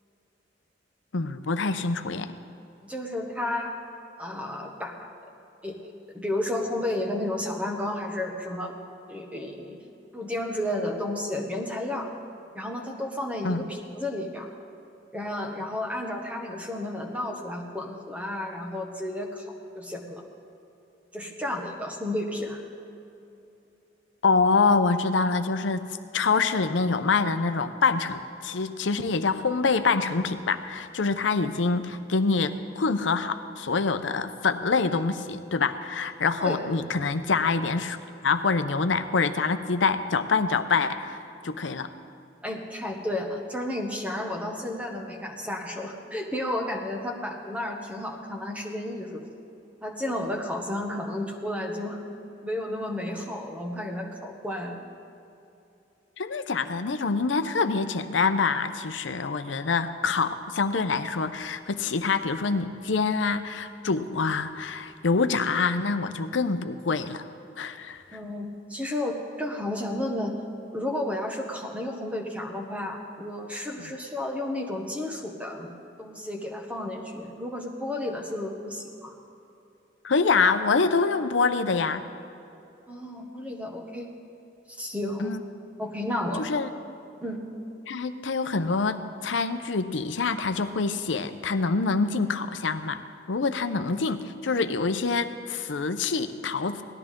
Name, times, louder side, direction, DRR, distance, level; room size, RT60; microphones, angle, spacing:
voice 1, 1.1-2.3 13.4-13.6 24.2-25.9 26.1-38.0 38.2-41.2 41.4-41.9 56.2-67.2 67.6-68.2 80.0-82.1 85.2-85.4 86.4-86.7 87.9-93.0 93.3-96.8, left 4 dB, 85° left, 9 dB, 0.7 m, -25 dB
voice 2, 2.8-3.8 4.2-5.1 5.6-5.8 6.1-8.8 9.1-9.8 10.1-12.1 12.5-14.5 15.1-19.5 19.7-20.2 21.1-22.6 36.4-36.7 42.4-49.2 49.8-52.0 52.4-54.8 68.1-75.7 76.0-79.1 82.9-84.1 84.7-85.4 85.8-86.5 87.2-87.4, left 1 dB, 5° right, 1 dB, 1.2 m, -32 dB
18.5 x 13.0 x 3.7 m, 2.7 s
head